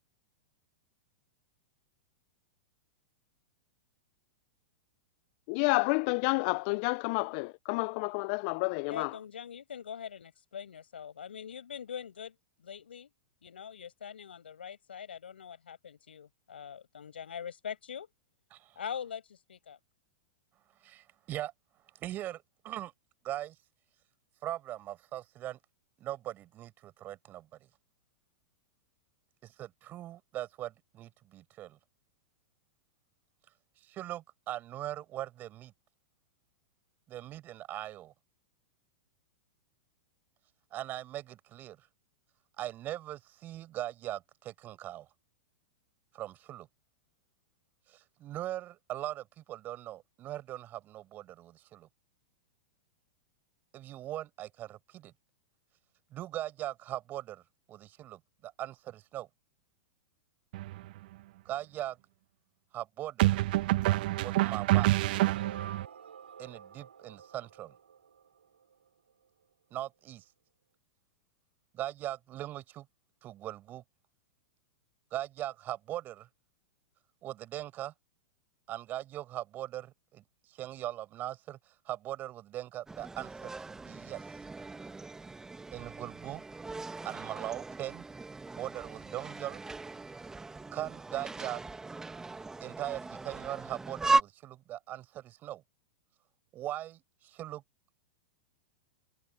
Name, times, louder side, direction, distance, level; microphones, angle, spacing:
voice 1, 5.5-9.1, left 29 dB, 50° left, 0.4 m, -29 dB
voice 2, 8.9-13.1 13.4-18.1 18.8-19.8, left 8 dB, 85° left, 7.4 m, -43 dB
voice 3, 20.8-21.5 21.9-22.9 23.2-23.6 24.4-25.6 26.0-27.5 29.4-31.8 33.8-35.7 37.1-38.1 40.7-41.9 42.6-45.1 46.1-46.7 47.9-51.9 53.7-55.1 56.1-57.4 57.7-59.3 61.4-62.0 62.7-63.4 64.2-65.0 66.4-67.8 69.7-70.2 71.7-72.9 73.2-73.8 75.1-76.3 77.2-77.9 78.7-83.5 83.8-84.2 85.7-86.4 87.0-88.0 88.5-89.6 90.7-91.6 92.6-95.6 96.5-97.6, right 13 dB, 35° right, 7.7 m, -40 dB
sound 1, 60.5-60.8 63.2-65.9, right 17 dB, 60° right, 0.5 m, -27 dB
sound 2, 65.0-68.9, right 7 dB, 85° right, 4.2 m, -49 dB
sound 3, 82.9-94.2, right 3 dB, 10° right, 1.5 m, -37 dB
hypercardioid pair, 110°, 6 cm